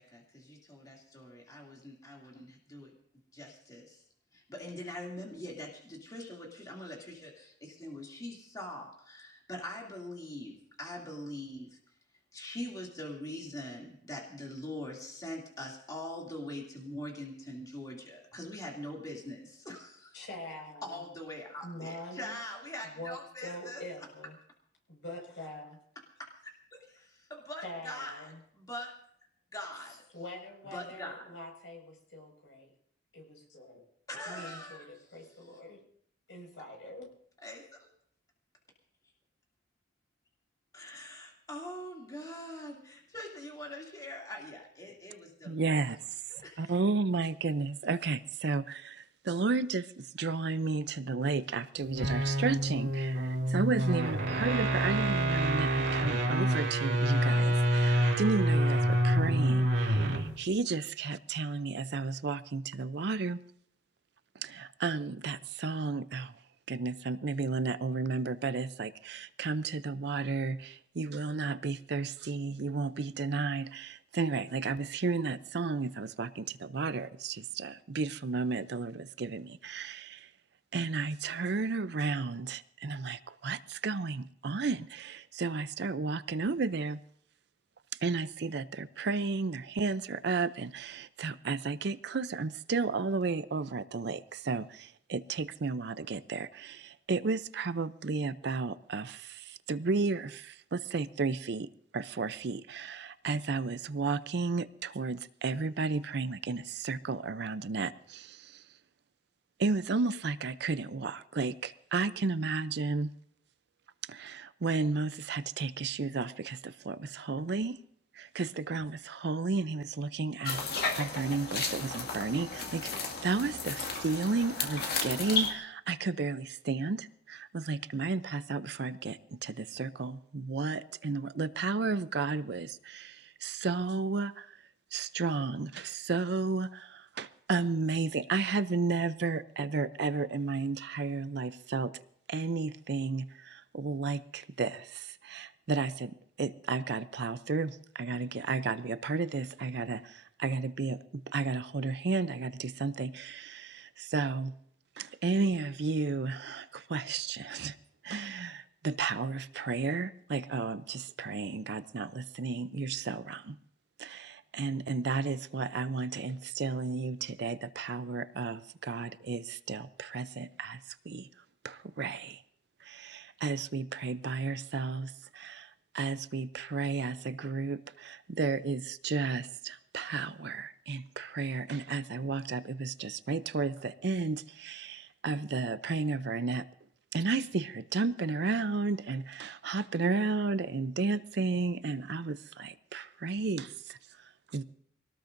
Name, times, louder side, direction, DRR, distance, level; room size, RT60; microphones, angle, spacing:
voice 1, 0.0-2.9 3.3-4.0 4.3-11.8 12.3-20.1 20.8-23.8 26.2-28.9 29.5-30.0 30.7-31.2 34.1-34.9 37.4-37.9 40.7-45.8 46.3-46.7, left 1 dB, 20° left, -1 dB, 2.6 m, -43 dB
voice 2, 20.1-21.0 21.6-22.4 22.9-23.2 23.4-24.4 24.9-25.8 27.6-28.4 30.1-32.7 33.1-33.8 34.3-35.9 36.3-37.1, left 1 dB, 80° left, 1 dB, 5.6 m, -44 dB
voice 3, 45.4-46.0 46.6-63.4 64.4-66.4 66.7-80.3 80.7-87.0 88.0-101.7 101.9-108.6 109.6-113.1 114.0-117.8 118.1-120.6 121.0-134.6 134.9-141.9 142.3-154.5 155.0-157.8 158.0-163.6 164.0-171.3 171.6-172.4 172.8-186.6 187.1-194.6, right 4 dB, 60° right, 15 dB, 0.5 m, -33 dB
sound 1, 51.9-60.3, equal, 80° right, 2.3 m, -27 dB
sound 2, 120.5-125.5, left 4 dB, 60° left, 2.1 m, -34 dB
23.5 x 18.0 x 2.6 m, 0.66 s
head